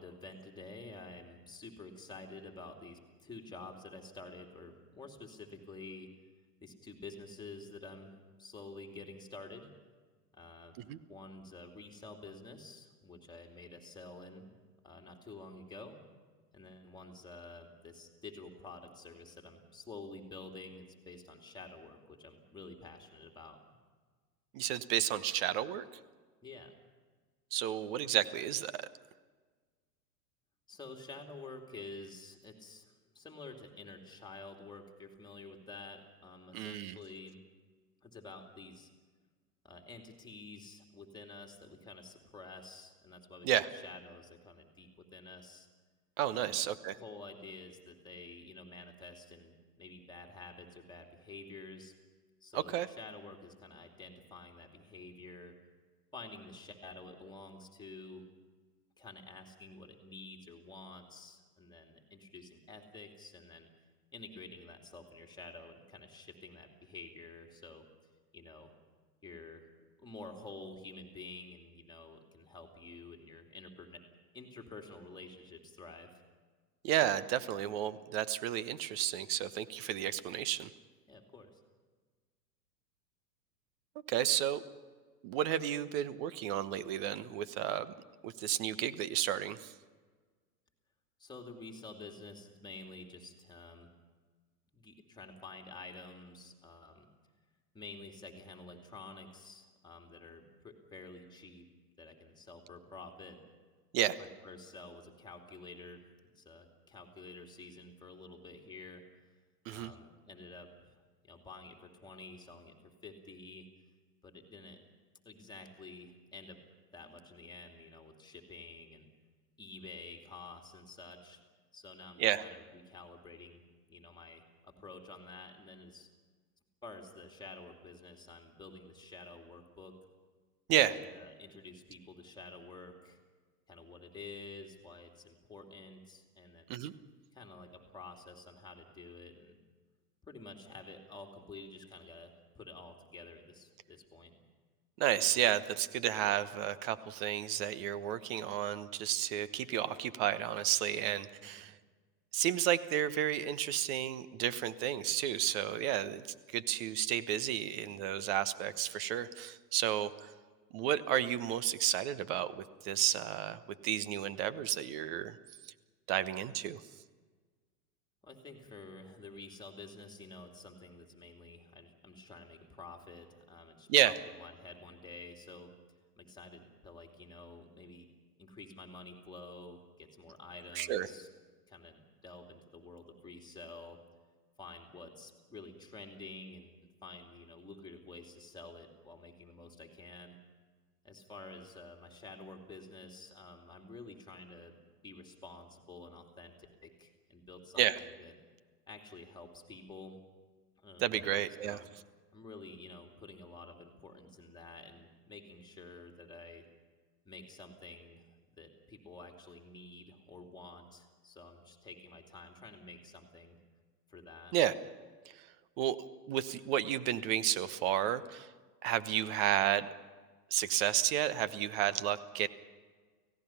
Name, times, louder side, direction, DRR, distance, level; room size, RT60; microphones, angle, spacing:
voice 1, 0.0-6.1 6.6-9.7 10.3-14.5 14.8-16.0 16.5-23.6 26.4-26.7 30.7-37.4 38.0-38.9 39.6-45.7 46.4-46.6 46.9-51.9 52.4-55.6 56.1-58.3 59.0-63.7 64.1-67.9 68.3-68.7 69.2-69.6 70.0-74.0 74.3-76.2 81.1-81.6 91.2-93.9 94.7-97.1 97.7-101.6 102.0-103.4 104.2-109.0 109.7-111.0 111.2-112.7 113.0-113.7 114.2-114.8 115.2-116.6 116.9-119.1 119.6-121.4 121.7-123.6 123.9-126.1 126.8-130.0 130.9-133.2 133.7-136.7 137.3-139.6 140.2-144.3 151.4-151.7 168.2-175.7 176.2-178.1 178.4-181.3 181.7-184.0 184.6-190.4 191.0-194.8 195.0-198.3 198.9-200.2 200.8-201.9 202.3-206.6 207.2-208.3 208.6-213.6 214.1-214.5, left 3 dB, 10° left, 2 dB, 2.7 m, -50 dB
voice 2, 24.5-25.8 27.5-28.9 36.5-37.0 43.4-43.7 46.2-47.0 52.5-52.9 76.8-80.7 84.1-84.6 85.2-87.9 88.2-89.7 103.9-104.2 109.6-109.9 122.2-122.4 130.7-131.0 136.7-136.9 145.0-151.7 152.3-156.2 156.5-160.3 160.7-165.4 165.6-165.7 166.1-166.8 173.9-174.2 180.7-181.1 197.8-198.0 201.0-201.8 214.5-214.7 215.2-215.5 215.8-216.0 216.3-218.5 218.8-219.9 220.5-222.5, right 12 dB, 35° right, 16 dB, 1.1 m, -32 dB
30.0 x 17.0 x 5.8 m, 1.4 s
figure-of-eight pair, 105°, 50 cm